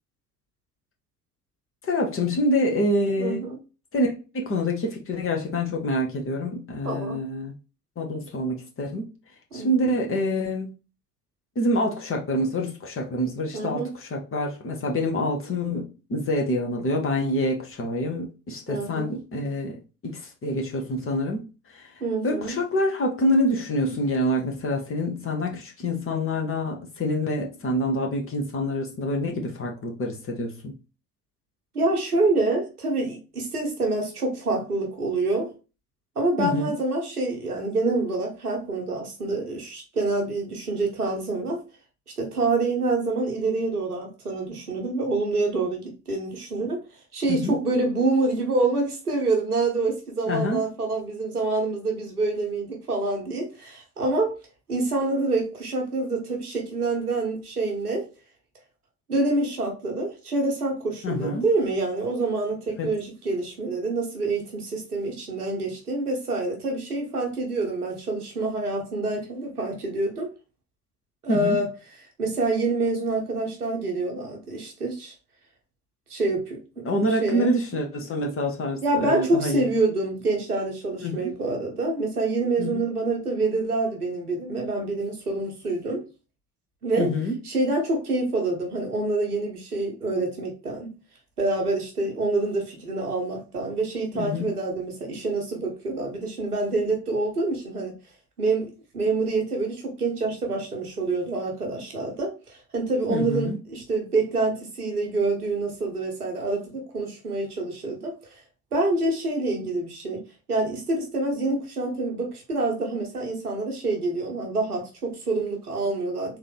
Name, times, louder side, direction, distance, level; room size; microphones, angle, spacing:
voice 1, 1.8-3.4 3.9-7.5 8.0-9.1 9.5-10.7 11.5-21.4 21.7-21.9 22.2-30.7 36.4-36.7 47.3-47.5 50.3-50.6 61.0-61.5 62.8-62.9 71.3-71.6 76.8-79.6 81.0-81.3 82.6-82.8 87.0-87.4 94.1-94.5 103.1-103.6, left 1 dB, 30° left, 1.2 m, -26 dB
voice 2, 3.2-3.6 6.8-7.2 9.5-9.9 13.5-13.9 18.7-19.1 22.0-22.6 31.7-35.5 36.2-41.6 42.2-46.8 47.1-54.4 54.7-58.1 59.1-70.3 71.2-71.7 72.2-75.1 76.1-76.9 77.2-77.5 78.8-86.0 86.8-87.1 87.4-91.0 91.4-98.0 98.4-108.1 108.7-110.2 110.5-116.4, right 3 dB, 85° right, 1.1 m, -26 dB
3.7 x 2.9 x 3.5 m
figure-of-eight pair, 55°, 44 cm